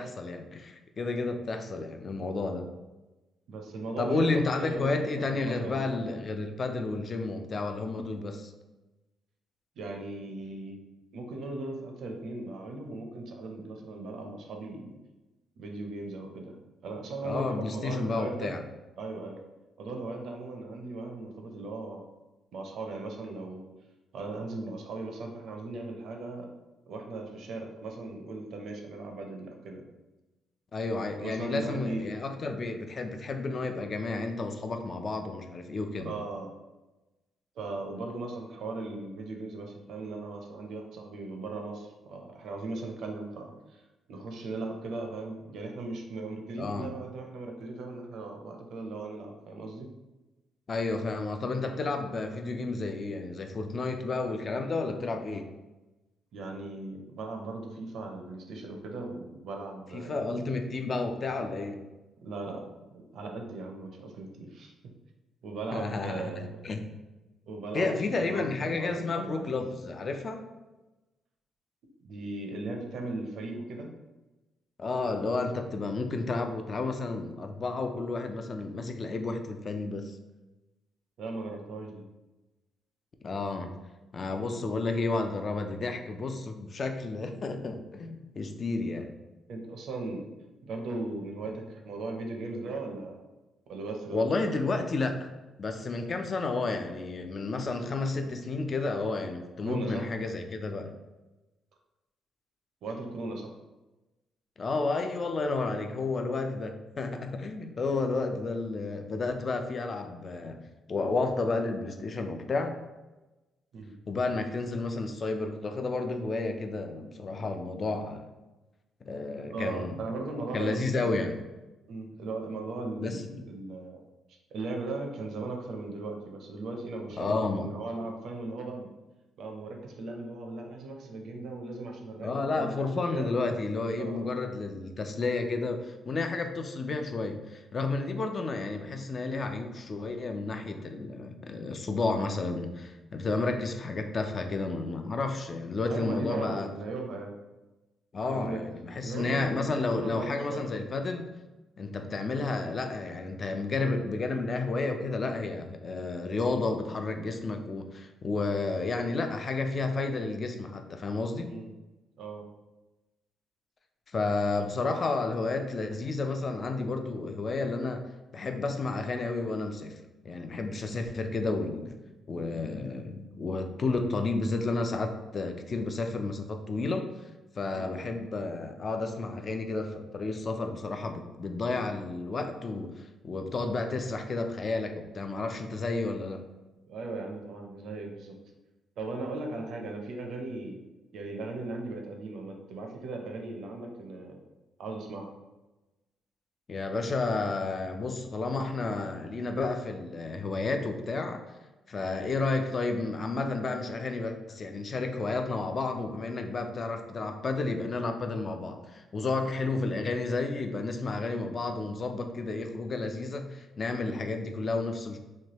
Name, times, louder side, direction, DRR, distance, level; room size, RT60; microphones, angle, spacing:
voice 1, 0.0-2.7 4.0-8.5 17.2-18.6 30.7-36.1 46.6-46.9 50.7-55.5 59.9-61.9 65.7-66.8 67.7-70.5 74.8-80.2 83.2-83.7 84.1-89.1 94.1-95.3 95.6-100.9 104.6-110.6 110.9-112.8 114.1-118.2 119.0-120.0 120.5-121.4 123.0-123.3 127.2-127.7 132.2-146.7 148.1-151.2 151.8-161.5 164.1-168.1 168.3-170.0 170.2-171.9 172.3-177.1 177.5-182.9 183.2-186.4 196.7-201.5 201.9-215.2, left 3 dB, 40° left, 6 dB, 0.3 m, -31 dB
voice 2, 3.5-6.1 9.8-10.8 11.1-14.9 15.6-18.5 19.0-19.4 19.8-22.0 22.5-23.7 24.1-26.5 26.9-29.8 31.2-32.1 36.0-36.6 37.6-43.8 44.1-49.9 56.3-60.4 62.2-62.7 62.9-64.7 65.4-66.6 67.5-69.5 72.0-73.9 81.2-82.0 89.5-90.3 90.6-93.2 93.7-94.7 99.6-100.1 102.8-103.5 113.7-113.9 119.5-121.1 121.9-124.0 124.3-128.9 129.4-133.3 134.0-134.3 145.9-147.3 148.3-148.7 149.0-150.7 161.5-161.7 162.2-162.4 164.6-164.8 177.7-177.9 186.8-188.3 189.0-190.8 191.1-194.4 194.8-195.3, right 2 dB, 70° right, 2 dB, 0.5 m, -38 dB
3.1 x 2.2 x 2.9 m, 1.1 s
cardioid pair, 90°, 0 cm